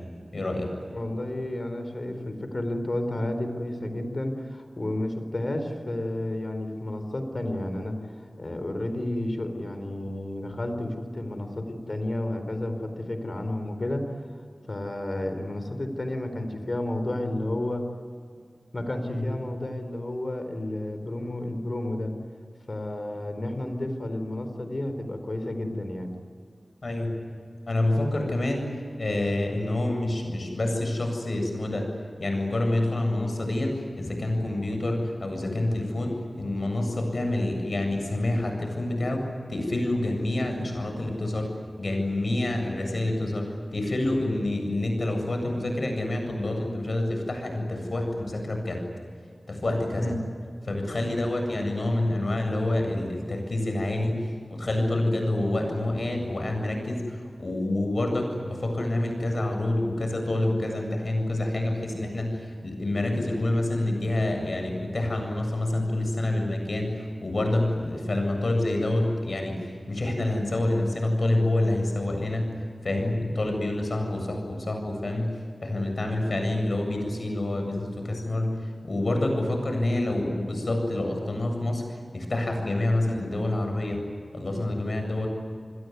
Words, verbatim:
ايه رأيك؟ والله أنا شايف الفكرة اللي أنت قُلت عليها دي كويسة جدًا، وما شُفتهاش في يعني في منصات تانية، يعني أنا آآ already ش يعني دخلت وشُفت المنصات التانية وهكذا وخدت فكرة عنهم وكده، فالمنصات التانية ما كانش فيها موضوع اللي هو ما كانش فيها إمم. موضوع اللي هو البرومو البرومو ده، فإن إحنا نضيفها للمنصة دي هتبقى كويسة جدًا يعني. أيوه. أنا بافكّر كمان آآ إن هو مش مش بس الشخص اسمه ده، يعني مجرّد ما يدخل على المنصة ديّة إذا كان كمبيوتر أو إذا كان تليفون، المنصة بتعمل يعني سماح على التليفون بتاعه تقفل له جميع الإشعارات اللي بتظهر، جميع الرسايل اللي بتظهر، تقفل له إن إن أنت لو في وقت مذاكرة جميع التطبيقات أنت مش قادر تفتحها، أنت في وقت مذاكرة بجد، أنت في وقت كذا. إمم. فبتخلّي دوّة يعني نوع من أنواع اللي هو ال التركيز العالي، وتخلّي الطالب بجد هو وقت ما هو قاعد هو قاعد مركّز. وبرضك بافكّر نعمل كذا عروض وكذا طالب وكذا امتحان وكذا حاجة، بحيث إن إحنا المراكز الأولى مثلًا ندّيها يعني متاحة على المنصة مثلًا طول السنة بالمجان، وبرضك فلمّا طالب زي دوّة يعني مش إحنا اللي هنسوّق لنفسنا، الطالب هو اللي هيسوّق لنا فاهم، الطالب بيقول لصاحبه وصاحبه وصاحبه فاهم، فإحنا بنتعامل فعليًا اللي هو بي تو سي اللي هو business to customer. وبرضك بافكّر إن هي لو بالضبط لو أتقنّاها في مصر نفتحها في جميع مثلًا الدول العربية، خلّصنا جميع الدول.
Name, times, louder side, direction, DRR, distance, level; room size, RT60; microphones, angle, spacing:
voice 1, 0.3-0.7 19.0-19.2 26.8-27.1 27.7-28.7 29.0-31.9 32.2-36.1 36.4-39.2 39.5-41.5 41.8-43.5 43.7-48.8 49.5-50.1 50.7-54.2 54.5-57.0 57.4-62.3 62.6-72.5 72.8-75.3 75.6-78.5 78.8-81.8 82.1-84.0 84.3-85.3, left 1 dB, 65° left, 4 dB, 7.8 m, -27 dB
voice 2, 0.9-14.1 14.7-17.8 18.7-22.1 22.7-26.1 50.0-50.2, left 1 dB, 45° left, 7 dB, 4.3 m, -31 dB
29.5 x 21.0 x 9.6 m, 2.2 s
wide cardioid pair, 65°, 0 cm